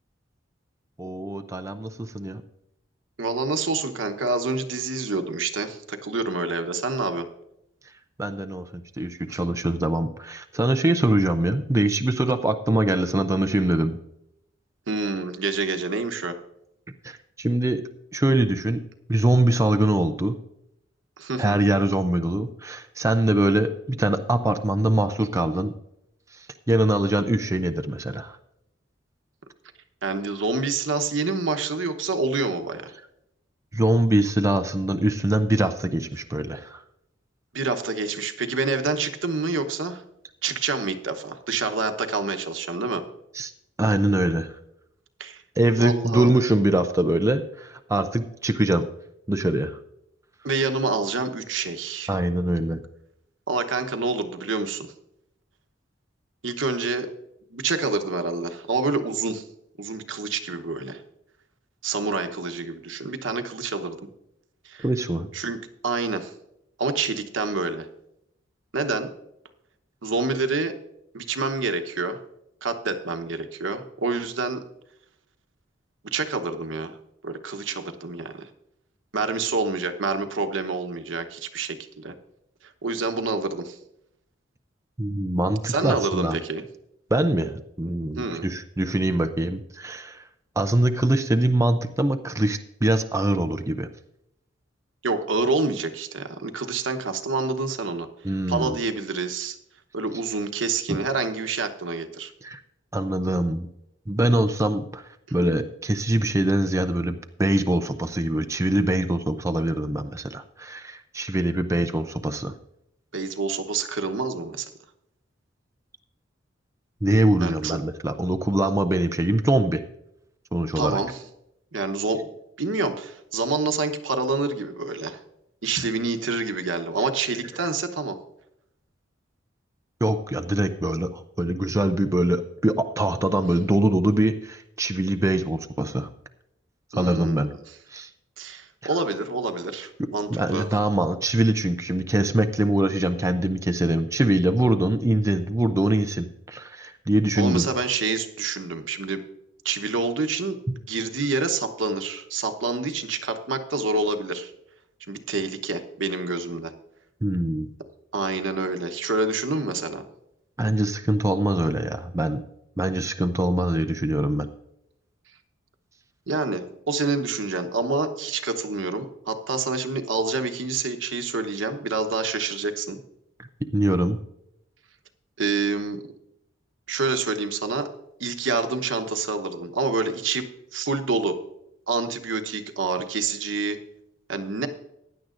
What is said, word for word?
Oo, Talam nasılsın ya? Valla nasıl olsun kanka? Az önce dizi izliyordum işte. Takılıyorum öyle evde. Sen ne yapıyorsun? Benden ne olsun işte üç gün çalışıyoruz devam. Sana şeyi soracağım ya. Değişik bir soru aklıma geldi, sana danışayım dedim. Hmm, gece gece neymiş o? Şimdi şöyle düşün. Bir zombi salgını oldu. Her yer zombi dolu. Sen de böyle bir tane apartmanda mahsur kaldın. Yanına alacağın üç şey nedir mesela? Yani zombi istilası yeni mi başladı yoksa oluyor mu baya? Zombi istilasından üstünden bir hafta geçmiş böyle. Bir hafta geçmiş. Peki ben evden çıktım mı yoksa çıkacağım mı ilk defa? Dışarıda hayatta kalmaya çalışacağım değil mi? Aynen öyle. Evde Valla durmuşum bir hafta böyle. Artık çıkacağım dışarıya. ve yanıma alacağım üç şey. Aynen öyle. Valla kanka ne olurdu biliyor musun? İlk önce bıçak alırdım herhalde. Ama böyle uzun. Uzun bir kılıç gibi böyle. Samuray kılıcı gibi düşün. Bir tane kılıç alırdım. Kılıç mı? Çünkü aynen. Ama çelikten böyle. Neden? Zombileri biçmem gerekiyor. Katletmem gerekiyor. O yüzden bıçak alırdım ya. Böyle kılıç alırdım yani. Mermisi olmayacak, mermi problemi olmayacak hiçbir şekilde. O yüzden bunu alırdım. Sen Mantıklı ne alırdın aslında. peki? Ben mi? Hmm, Hmm. düş- düşüneyim bakayım. Aslında kılıç dediğim mantıklı ama kılıç biraz ağır olur gibi. Yok ağır olmayacak işte ya. Hani kılıçtan kastım anladın sen onu. Pala Hmm, diyebiliriz. Böyle uzun, keskin herhangi bir şey aklına getir. anladım. Ben olsam böyle kesici bir şeyden ziyade böyle beyzbol sopası gibi, böyle çivili beyzbol sopası alabilirdim ben mesela. Çivili bir beyzbol sopası. Beyzbol sopası kırılmaz mı mesela? Neye Yani vuracağım ben çok mesela? Onu kullanma benim şeyim zombi sonuç tamam. olarak. Yani zor. Bilmiyorum. Zamanla sanki paralanır gibi böyle. İşlevini yitirir gibi geldi. Ama çeliktense tamam. Yok ya, direkt böyle böyle güzel bir böyle bir tahtadan böyle dolu dolu bir çivili beyzbol sopası alırdım ben. Hmm. Olabilir, olabilir. Mantıklı. Bence daha mantıklı. Çivili çünkü şimdi kesmekle mi uğraşacağım, kendimi keserim. Çiviyle vurdun indin, vurduğun insin diye Ama mesela düşündüm. ben şeyi düşündüm. Şimdi çivili olduğu için girdiği yere saplanır. Saplandığı için çıkartmak da zor olabilir. Şimdi bir tehlike benim gözümde. Hmm. Aynen öyle. Hiç öyle düşündün mü mesela? Bence sıkıntı olmaz öyle ya. Ben bence sıkıntı olmaz diye düşünüyorum ben. Yani o senin düşüncen ama hiç katılmıyorum. Hatta sana şimdi alacağım ikinci se- şeyi söyleyeceğim. Biraz daha şaşıracaksın. Bilmiyorum. Ee, Şöyle söyleyeyim sana. İlk yardım çantası alırdım. Ama böyle içi full dolu. Antibiyotik, ağrı kesici. Yani ne?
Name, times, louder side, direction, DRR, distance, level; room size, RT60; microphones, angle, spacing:
voice 1, 1.0-2.4 8.2-14.0 17.0-17.8 18.1-18.8 19.1-20.4 21.4-25.7 26.4-28.4 33.7-36.8 43.3-43.5 43.8-44.5 45.6-48.9 49.3-49.8 52.1-52.8 64.8-65.3 85.0-86.4 87.1-90.2 90.6-93.9 98.2-98.8 100.9-101.0 102.4-102.6 102.9-103.7 104.1-112.5 117.0-119.8 120.5-121.0 125.7-125.8 130.0-136.1 136.9-137.5 137.9-138.1 140.3-147.7 150.7-150.8 157.2-157.7 160.6-162.4 162.8-164.5 173.7-174.2, right 1 dB, 15° right, 8 dB, 0.5 m, -23 dB
voice 2, 3.2-7.3 9.3-9.4 14.9-16.4 21.2-21.6 30.0-32.9 37.5-40.0 40.4-43.0 45.2-45.4 45.8-46.3 50.4-52.1 53.5-54.9 56.4-57.1 57.5-59.4 59.8-61.0 61.8-64.0 64.6-64.9 65.3-65.6 65.8-66.3 66.8-67.9 68.7-69.1 70.0-70.7 71.1-72.2 72.6-74.6 76.1-76.9 77.2-78.5 79.1-82.1 82.8-83.8 85.7-86.6 88.2-88.5 95.0-98.1 98.5-99.6 99.9-102.3 113.1-114.7 117.4-117.8 120.8-121.2 121.7-122.3 122.6-125.2 125.6-128.2 136.9-137.4 138.4-140.7 147.3-149.2 149.6-150.6 150.9-154.5 155.1-156.7 158.1-160.0 166.3-173.0 175.4-176.0 176.9-177.9 178.2-180.4 180.7-181.4 181.9-183.8 184.3-184.7, right 3 dB, 85° right, 8 dB, 1.0 m, -27 dB
15.5 x 10.0 x 2.5 m, 0.79 s
head